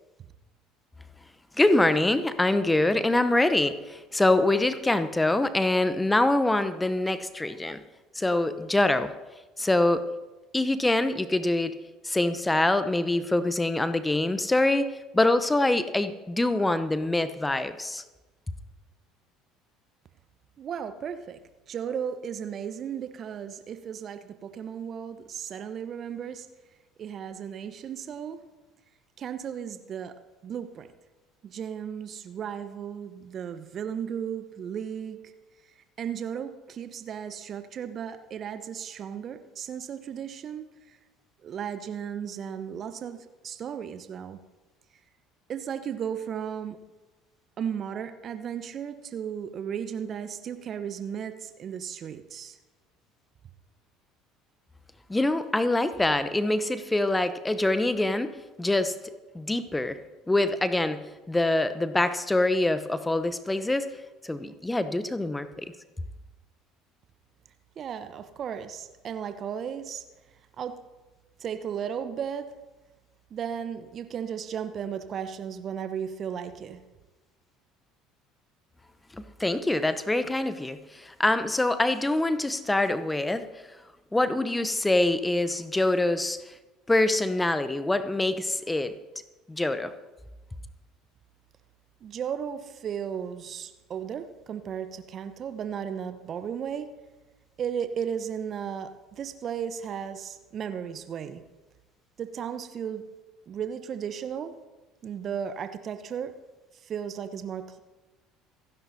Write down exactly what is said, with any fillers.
Good morning, I'm good and I'm ready. So we did Canto and now I want the next region. So Johto. So if you can, you could do it same style, maybe focusing on the game story, but also I, I do want the myth vibes. Well, perfect. Johto is amazing because it feels like the Pokemon world suddenly remembers it has an ancient soul. Kanto is the blueprint. Gems, rival, the villain group, league. And Johto keeps that structure, but it adds a stronger sense of tradition, legends, and lots of story as well. It's like you go from a modern adventure to a region that still carries myths in the streets. You know, I like that. It makes it feel like a journey again, just deeper with again the the backstory of, of all these places. So yeah, do tell me more, please. Yeah, of course. And like always, I'll take a little bit, then you can just jump in with questions whenever you feel like it. Thank you. That's very kind of you. Um, so I do want to start with what would you say is Jodo's personality? What makes it Jodo? Johto feels older compared to Kanto, but not in a boring way. It, it is in a, this place has memories way. The towns feel really traditional. The architecture feels like it's more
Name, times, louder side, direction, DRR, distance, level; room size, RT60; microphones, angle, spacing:
voice 1, 1.6-7.8 8.1-9.1 9.6-10.0 10.5-11.7 12.0-18.0 55.1-59.0 59.3-60.0 60.3-61.0 61.3-63.9 64.2-65.7 79.4-83.5 84.1-86.4 86.9-89.0 89.5-89.9, left 2 dB, 10° left, 12 dB, 0.8 m, -25 dB
voice 2, 20.6-21.4 21.7-26.5 27.0-28.4 29.2-30.1 30.4-30.9 31.4-35.2 36.0-40.6 41.4-44.4 45.5-46.8 47.6-52.6 67.8-70.0 70.6-70.8 71.4-72.5 73.3-76.8 92.0-96.9 97.6-101.4 102.2-103.1 103.5-104.5 105.0-106.3 106.9-107.8, right 8 dB, 45° right, 10 dB, 1.0 m, -35 dB
27.5 x 11.0 x 2.8 m, 1.1 s
figure-of-eight pair, 60°, 0 cm